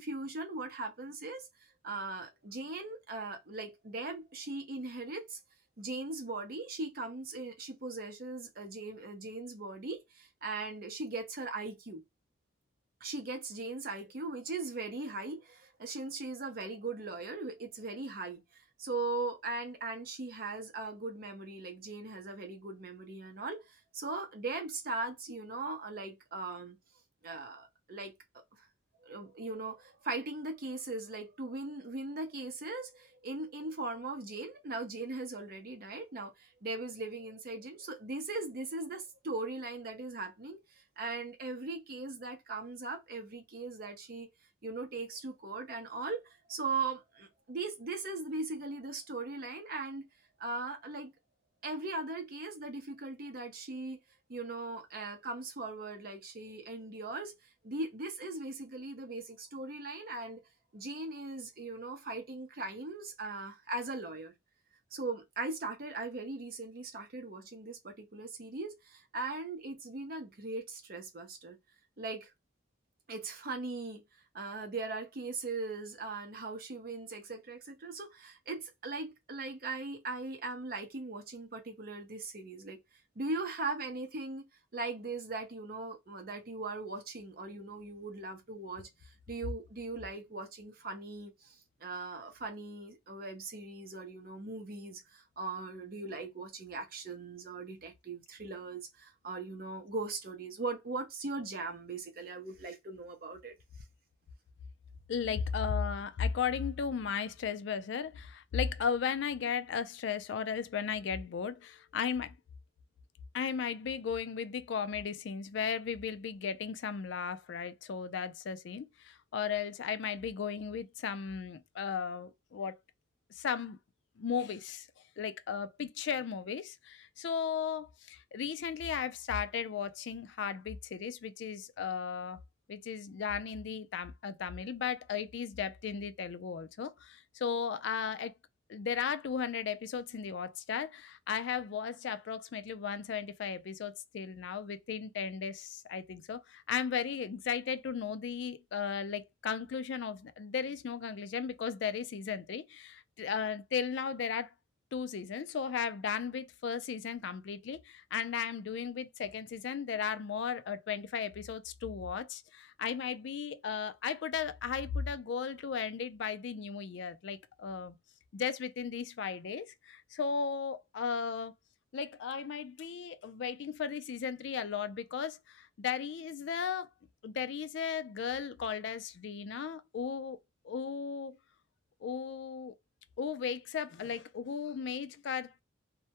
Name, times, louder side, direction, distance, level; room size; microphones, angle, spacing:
voice 1, 0.0-1.5 1.8-5.4 5.8-12.0 13.0-18.4 18.8-26.8 27.2-28.1 29.0-40.6 41.0-44.3 44.6-50.1 50.4-51.1 51.6-54.0 54.3-57.3 57.6-60.4 60.7-64.3 64.9-71.6 72.0-72.3 73.1-74.0 74.3-82.8 83.2-84.5 84.7-91.5 91.8-103.5, right 3 dB, 50° right, 0.6 m, -39 dB
voice 2, 105.1-112.3 113.3-122.7 123.4-123.8 124.2-124.9 125.2-132.4 132.7-138.3 138.7-154.5 154.9-168.0 168.3-171.5 171.9-176.9 177.2-180.4 180.6-181.4 182.0-182.7 183.2-185.6, left 6 dB, 65° left, 0.3 m, -36 dB
2.2 x 2.1 x 2.7 m
head